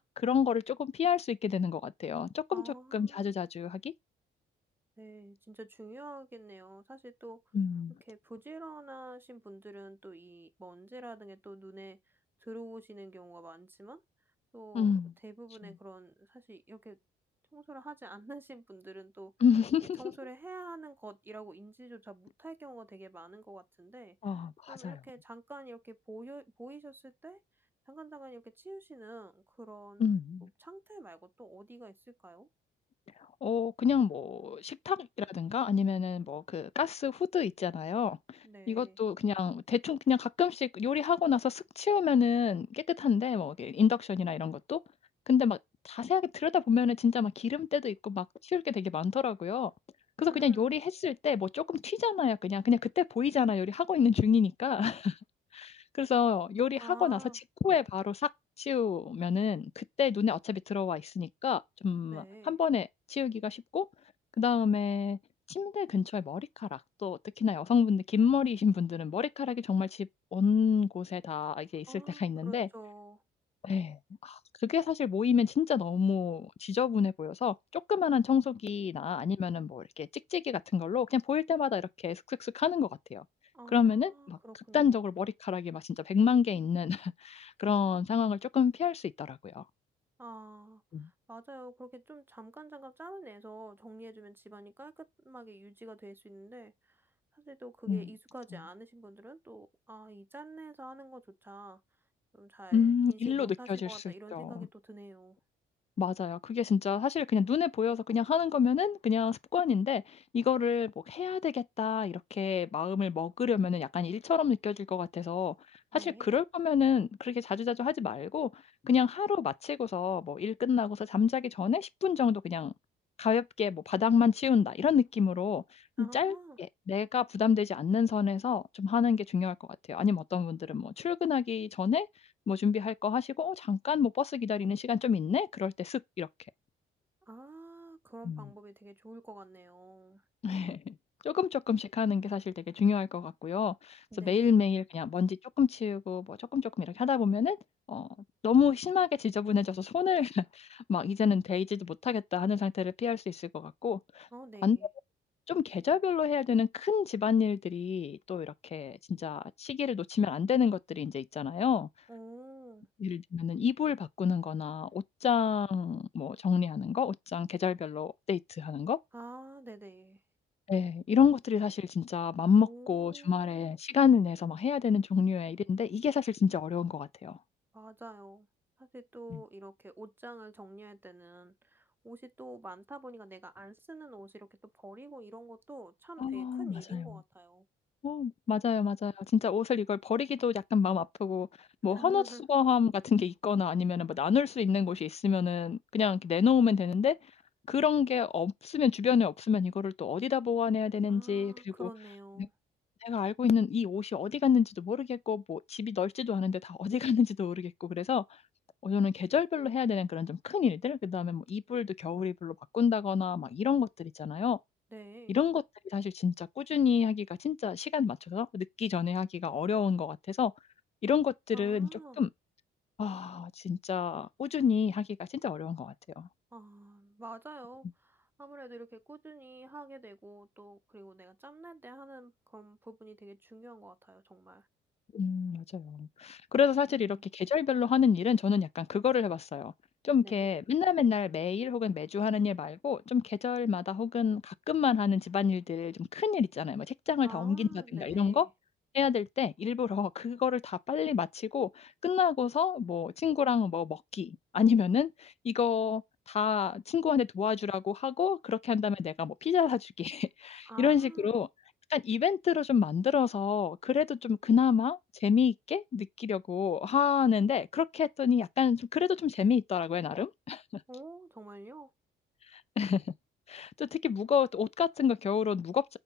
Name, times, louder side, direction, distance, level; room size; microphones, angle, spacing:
voice 1, 0.0-2.6 2.9-3.9 7.5-7.9 14.7-15.1 19.4-20.0 24.2-25.0 30.0-30.5 33.4-38.2 38.7-44.8 45.3-45.6 45.8-49.7 50.2-55.2 55.5-57.2 57.6-58.3 58.6-63.9 64.4-65.2 65.5-71.9 72.2-72.7 73.6-74.0 74.2-83.2 83.7-84.4 84.7-89.6 90.9-91.1 97.9-98.1 102.7-104.7 106.0-115.5 115.9-122.7 123.2-125.6 126.0-126.4 126.9-129.6 129.9-132.1 132.5-136.3 138.2-138.4 140.4-140.9 141.2-147.6 147.9-148.1 148.4-154.3 154.6-154.8 155.5-161.9 163.0-169.0 170.7-177.4 179.3-179.4 186.2-187.2 188.0-191.5 191.8-192.2 192.5-197.2 197.7-201.9 203.0-208.2 208.8-214.6 215.3-220.5 221.0-221.9 222.2-222.3 223.0-226.3 235.1-239.7 240.0-248.5 248.9-256.0 256.3-261.5 261.9-270.8 272.5-273.0 273.5-276.0, left 7 dB, 30° left, 0.4 m, -29 dB
voice 2, 2.5-3.4 5.0-7.4 8.1-14.0 14.5-17.0 17.5-19.3 19.8-27.4 27.9-30.0 30.4-32.5 38.4-39.0 50.3-50.7 56.8-57.4 62.1-62.6 71.8-73.2 83.5-85.0 90.2-101.8 102.3-105.4 115.9-116.3 126.0-126.6 137.2-140.2 144.1-144.6 154.3-154.9 162.1-162.9 169.1-170.2 172.6-173.4 177.7-178.5 178.8-187.7 191.9-192.4 201.1-202.5 214.9-215.4 221.5-222.2 226.5-234.7 236.9-237.2 240.2-240.6 247.2-248.5 260.7-261.4 270.9-271.9, right 2 dB, 10° right, 0.8 m, -49 dB
4.4 x 4.0 x 5.5 m
cardioid pair, 90°, 20 cm